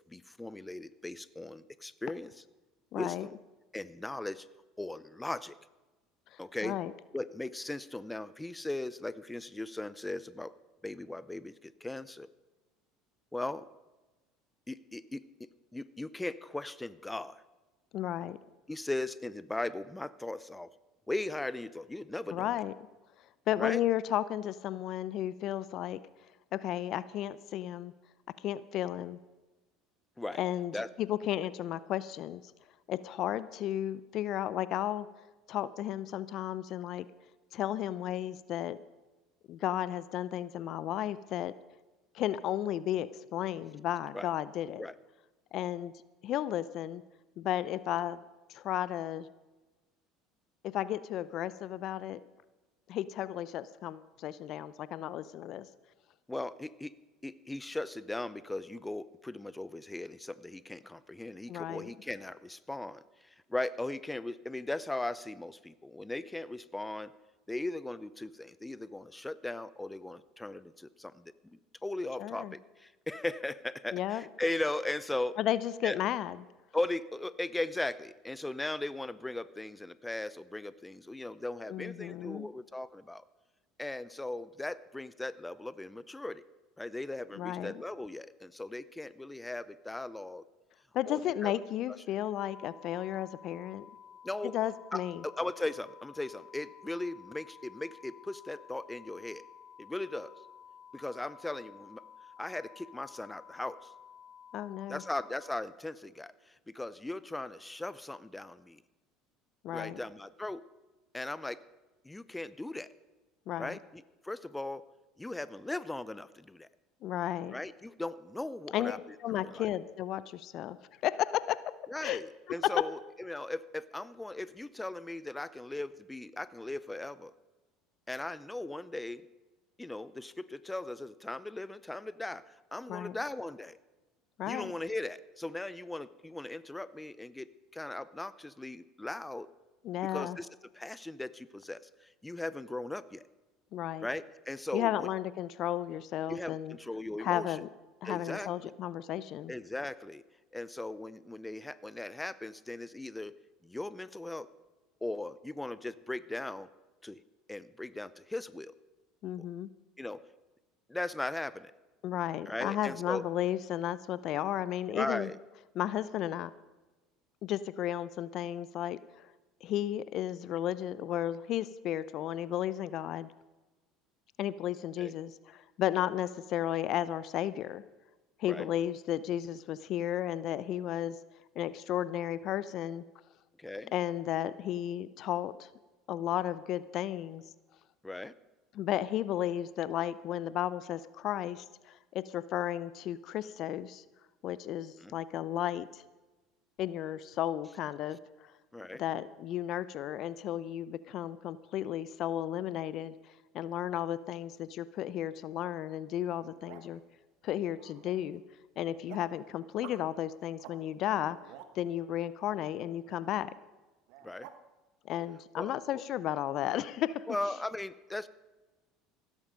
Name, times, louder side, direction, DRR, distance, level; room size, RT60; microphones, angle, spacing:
voice 1, 0.1-2.3 2.9-3.4 3.7-4.5 4.8-5.5 6.4-6.8 7.1-10.5 10.8-12.3 13.3-13.6 14.7-17.4 18.7-20.8 21.1-22.5 23.6-23.8 30.2-30.4 30.7-30.9 44.1-44.3 44.8-45.0 56.3-56.9 57.2-67.1 67.5-75.4 75.8-76.0 76.7-83.2 83.8-86.4 86.8-90.4 91.1-91.5 91.9-92.0 94.2-94.6 94.9-99.4 99.8-100.3 100.9-102.0 102.4-103.9 104.9-108.8 109.7-110.6 111.1-111.6 112.0-112.9 113.6-114.8 115.2-116.7 117.5-119.0 119.3-119.7 121.9-127.3 128.1-129.2 129.8-133.8 134.5-139.5 140.1-140.5 140.7-143.2 144.0-145.1 146.3-147.6 148.0-148.7 149.5-150.2 150.5-153.3 153.6-154.5 155.0-156.7 157.0-157.2 157.5-158.7 160.0-160.2 160.9-161.7 162.5-163.2 164.9-165.4 175.0-175.1 178.5-178.7 183.6-183.9 188.0-188.3 195.0-195.2 198.7-199.0 214.2-214.5 215.6-216.0 217.3-218.3, left 2 dB, 10° left, 17 dB, 0.6 m, -38 dB
voice 2, 2.9-3.3 6.3-6.9 17.9-18.4 22.3-22.7 23.5-26.0 26.5-27.9 28.4-29.2 30.4-30.7 31.0-32.4 32.9-35.1 35.5-37.1 37.5-38.8 39.5-41.5 42.1-44.8 45.5-45.9 46.2-47.0 47.4-48.2 48.5-49.3 50.6-52.2 52.9-55.7 61.5-61.9 72.2-72.5 73.9-74.2 75.4-76.4 81.7-82.5 87.3-87.7 90.9-93.9 94.5-95.2 104.5-105.0 109.6-110.0 113.5-113.8 117.0-117.6 118.7-120.8 121.0-121.6 122.0-122.2 122.6-122.7 132.9-133.2 134.4-134.7 139.8-140.4 143.7-144.1 144.7-146.8 147.2-147.7 148.0-149.5 159.2-159.7 162.0-165.3 165.7-166.5 167.4-169.3 169.6-173.3 174.4-177.8 178.4-181.2 181.6-183.0 183.9-185.7 186.1-187.4 188.7-194.0 194.4-196.0 196.8-198.2 199.0-203.1 203.5-207.0 207.4-208.4 208.8-211.4 211.8-213.5 215.1-217.2, left 12 dB, 55° left, 17 dB, 0.6 m, -34 dB
sound 1, 92.4-105.3, left 7 dB, 50° right, 5.9 m, -53 dB
sound 2, 206.4-207.0 207.7-208.4 208.7-209.3 209.7-210.1 210.5-210.8 211.2-211.7 213.0-213.2 214.1-214.6, right 10 dB, 65° right, 1.3 m, -51 dB
15.5 x 12.5 x 5.2 m, 1.2 s
hypercardioid pair, 75°, 0 cm